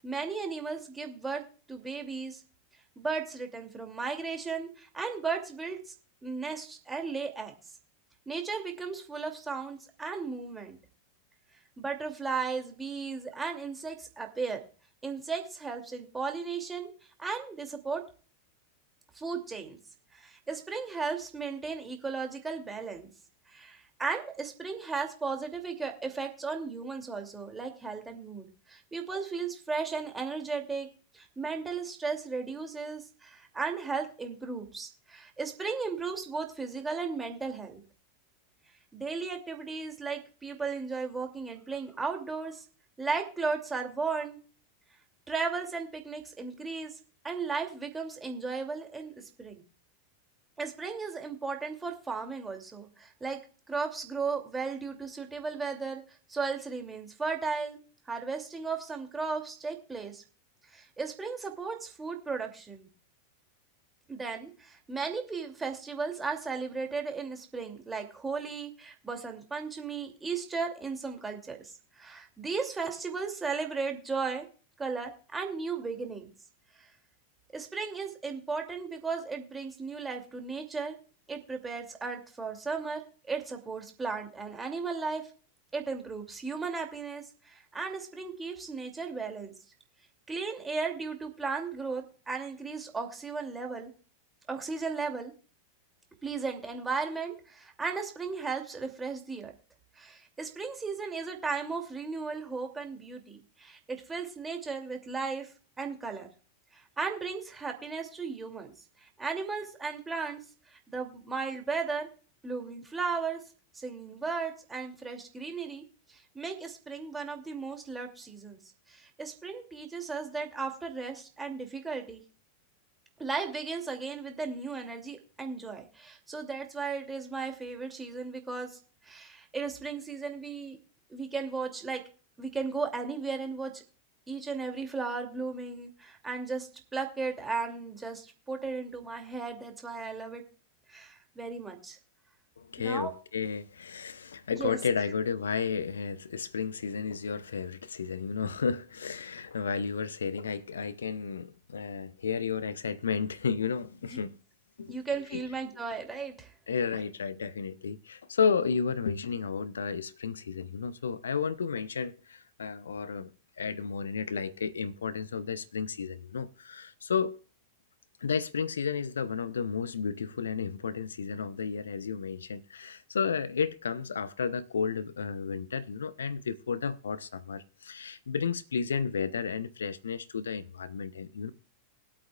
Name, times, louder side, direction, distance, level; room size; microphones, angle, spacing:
voice 1, 0.0-1.4 1.7-2.4 3.0-5.9 6.2-7.6 8.3-10.8 11.8-14.6 15.0-16.9 17.2-18.0 19.1-19.8 20.1-23.1 23.5-30.9 31.1-37.8 38.9-42.6 43.0-44.4 45.3-47.0 47.2-49.6 50.6-53.4 53.7-56.0 56.3-57.8 58.1-60.2 60.7-62.9 64.1-74.5 74.8-76.3 76.8-76.9 77.5-81.0 81.3-83.0 83.3-85.2 85.7-89.5 90.3-93.9 94.5-95.3 96.2-99.5 100.0-105.5 105.8-106.3 106.7-108.7 109.0-110.4 110.7-112.1 112.4-113.4 113.7-115.8 116.1-118.6 118.9-122.2 123.2-128.8 129.0-130.8 131.1-132.0 132.4-133.8 134.3-140.4 140.9-142.0 142.8-143.1 144.5-144.8 154.9-156.5, right 4 dB, 10° right, 2.7 m, -35 dB
voice 2, 142.6-154.4 154.8-155.0 155.3-155.4 156.7-163.3 163.6-167.4 168.2-181.5, left 6 dB, 70° left, 0.7 m, -32 dB
23.5 x 8.5 x 2.4 m
figure-of-eight pair, 90°, 0 cm